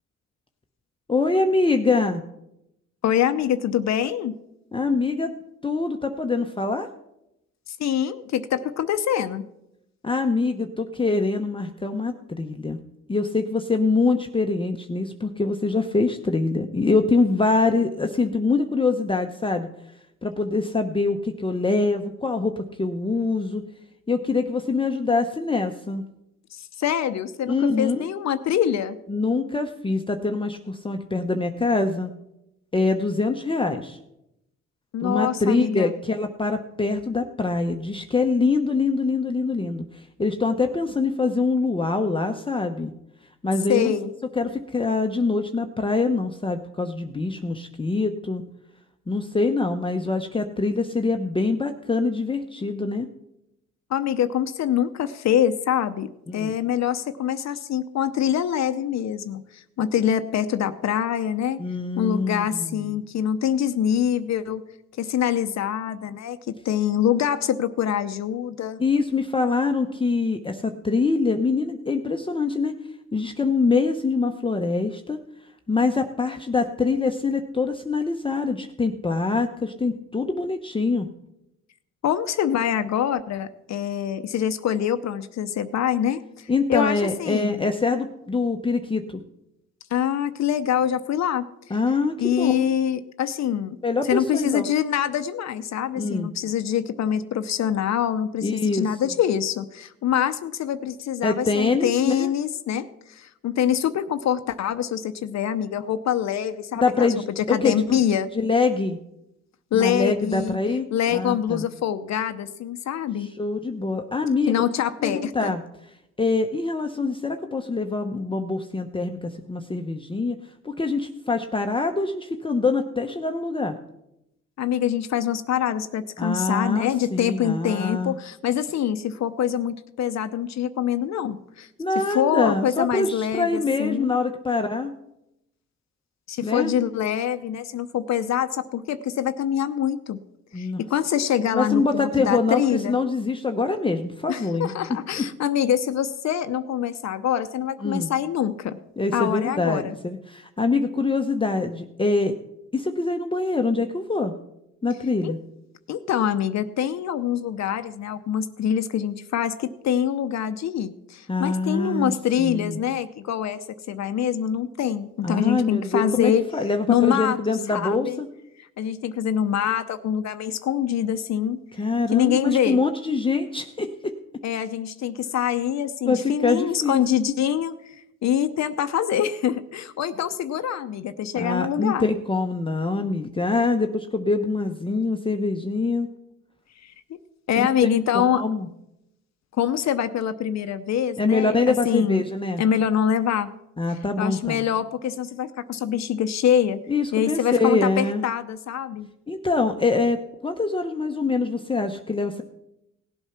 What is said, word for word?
Oi, amiga. Oi, amiga, tudo bem? Amiga, tudo, tá podendo falar? Sim, o que que tá acontecendo? Amiga, eu tô querendo marcar uma trilha. E eu sei que você é muito experiente nisso porque você já fez trilha. E eu tenho várias, assim, tenho muita curiosidade, sabe? Para poder saber o que que eu levo, qual roupa que eu uso. E eu queria que você me ajudasse nessa. Sério? Você nunca fez Uhum. nenhuma trilha? Nunca fiz. Tá tendo uma excursão aqui perto da minha casa. É duzentos reais. Uma Nossa, trilha amiga. que ela para perto da praia. Diz que é lindo, lindo, lindo, lindo, lindo. Eles estão até pensando em fazer um luau lá, sabe? Mas aí eu não sei se Sei. eu quero ficar de noite na praia, não, sabe? Por causa de bicho, mosquito. Não sei não, mas eu acho que a trilha seria bem bacana e divertido, né? Ó, amiga, como você nunca fez, sabe? É Hum. melhor você começar assim com uma trilha leve mesmo. Uma trilha perto da praia, né? Um lugar assim Hum. que não tem desnível, que é sinalizada, né? Que tem lugar para você procurar ajuda. E isso me falaram que essa trilha, menina, é impressionante, né? Diz que é no meio assim, de uma floresta, mas a parte da trilha assim, ela é toda sinalizada. Diz que tem placas, tem tudo bonitinho. Como você vai agora, é, e você já escolheu para onde que você vai, né? Eu Então, acho é, é, é assim, Serra do, do Periquito. ah, que legal, eu já fui lá. Ah, que bom. E assim, Melhor você não pessoa, precisa então. de nada demais, sabe? Assim, não Hum, precisa de equipamento profissional, não precisa de nada isso. disso. O máximo que você vai É precisar vai ser um tênis, né? tênis, né? Um tênis super confortável, se você tiver, amiga, roupa leve, sabe? Dá pra ir Aquelas roupas de, de é o quê? Tipo academia, de leg? Uma leg dá pra leg, ir? leg, Ah, uma tá. blusa folgada, assim, sabe? Show de bola. Que Amiga, não te deixa eu te aperta. perguntar. É, em relação a isso, será que eu posso levar uma bolsinha térmica assim com uma cervejinha? Porque a gente faz parada ou a gente fica andando até chegar no lugar? Amiga, a gente faz umas paradas para descansar, Ah, né? De tempo sim. em tempo. Ah, Mas assim, se for coisa muito pesada, eu não te recomendo, não. Se for nada. Só coisa para mais leve, distrair mesmo na assim, hora que parar, se for de né? leve, né? Se não for pesado, sabe por quê? Porque você vai caminhar muito. E quando Nossa. você chegar lá Mas se não no botar ponto da terror, não, porque senão trilha, eu desisto agora mesmo, por favor, hein? amiga, se você não começar agora, você não vai começar Hum. aí nunca. Isso é A hora é verdade. agora. isso é- Amiga, curiosidade. É... E se eu quiser ir no banheiro, onde é que eu vou? Na trilha? Então, amiga, tem alguns lugares, né, algumas trilhas que a gente faz que tem um lugar de ir. Mas tem Ah, umas trilhas, sim. né, que igual essa que você vai mesmo, não tem. Então a gente Ai, tem meu que Deus, como é que faz? fazer Leva no papel higiênico mato, dentro da bolsa? sabe? A gente tem que fazer no mato, algum lugar meio escondido assim, que Caramba, ninguém mas com um monte vê. de gente É, a gente tem que sair assim vai de ficar fininho, difícil. escondidinho e tentar fazer. Ou então segurar, amiga, até chegar no Ah, não tem lugar. como não, amiga. Ah, depois que eu bebo umazinha, uma cervejinha, É, não amiga, tem então como. como você vai pela primeira vez, É melhor nem né? levar cerveja, Assim, é né? melhor não levar. Ah, tá Eu bom acho então. melhor, porque senão você vai ficar com a sua bexiga cheia Isso e que eu aí você vai ficar pensei, muito é. apertada, sabe? Então, é, é, quantas horas mais ou menos você acha que leva essa...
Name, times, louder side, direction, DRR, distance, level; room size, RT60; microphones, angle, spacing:
voice 1, 1.1-2.2 4.7-5.3 5.6-6.9 10.0-12.8 13.1-19.7 20.2-23.6 24.1-26.0 27.5-28.1 29.1-32.1 32.7-34.0 35.0-42.9 43.4-43.9 44.3-48.4 49.1-53.1 56.3-56.5 61.6-63.0 68.8-72.7 73.1-75.2 75.7-81.1 86.5-89.2 91.7-92.7 93.8-94.7 96.0-96.3 98.4-99.0 101.2-102.3 106.8-108.0 108.3-109.0 109.7-110.9 111.1-111.6 113.2-114.6 115.0-115.6 116.2-120.4 120.6-123.8 126.2-128.1 131.8-134.9 136.4-136.7 140.5-140.8 141.5-144.7 145.2-145.3 147.8-148.1 149.0-152.3 152.7-154.3 154.8-155.4 161.3-162.1 162.4-162.8 165.2-168.3 171.8-173.9 176.1-177.0 181.3-186.1 187.6-187.7 188.1-188.7 191.2-192.6 193.8-194.7 196.9-198.2 199.3-200.2 200.4-202.4, left 3 dB, 15° left, 5 dB, 0.9 m, -24 dB
voice 2, 3.0-4.3 7.7-9.4 26.5-29.0 34.9-35.9 43.7-44.1 53.9-56.1 56.3-61.6 62.0-64.6 65.0-66.4 66.6-68.8 82.0-87.6 89.9-91.7 92.2-93.8 94.0-108.3 109.7-110.6 110.9-113.3 114.5-115.5 124.6-131.7 132.1-134.1 136.3-140.2 140.5-143.0 144.3-148.8 149.1-150.0 155.2-155.3 155.9-166.4 166.9-167.4 167.7-168.2 168.8-171.6 172.1-172.8 174.4-182.1 186.8-187.2 187.5-188.4 189.6-191.6 191.8-192.2 192.6-193.5 194.2-196.8 197.1-199.1, left 9 dB, 60° left, 10 dB, 0.8 m, -25 dB
17.5 x 8.0 x 5.8 m, 0.84 s
cardioid pair, 90°, 30 cm